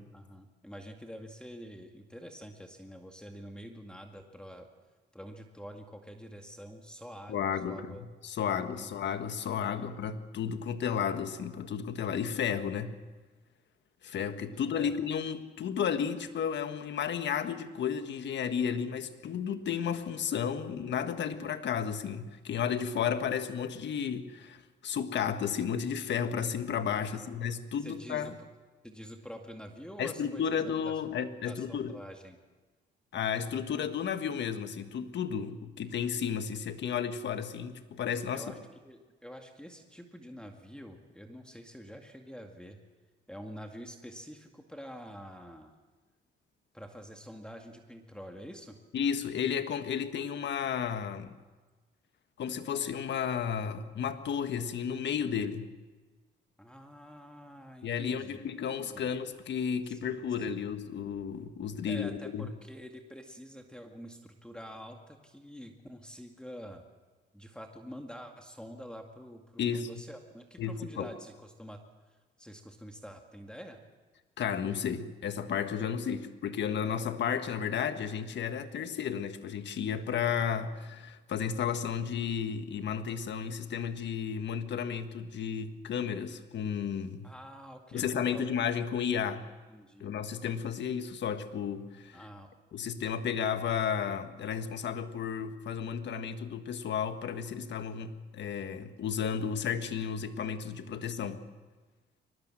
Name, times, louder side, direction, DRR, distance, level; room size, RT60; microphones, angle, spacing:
voice 1, 0.1-4.7 5.1-8.1 8.7-8.9 9.7-9.9 14.8-15.1 27.0-27.4 27.8-28.3 28.8-32.4 38.3-38.6 38.8-42.8 43.3-45.7 46.7-48.8 56.6-58.4 58.8-59.1 59.8-60.7 61.9-66.8 67.3-71.8 72.1-73.8 87.2-88.6 89.7-90.1 92.1-92.5 100.8-100.9 101.1-101.4, equal, 5° left, 4 dB, 2.1 m, -47 dB
voice 2, 7.3-8.0 8.2-12.9 14.0-28.3 30.0-31.9 33.1-38.4 48.9-51.3 52.4-55.7 57.8-62.5 69.6-69.9 70.6-71.1 74.4-87.3 87.9-89.5 90.0-92.2 92.7-101.4, left 7 dB, 65° left, 9 dB, 1.6 m, -33 dB
23.0 x 20.0 x 7.8 m, 1.3 s
cardioid pair, 90°, 20 cm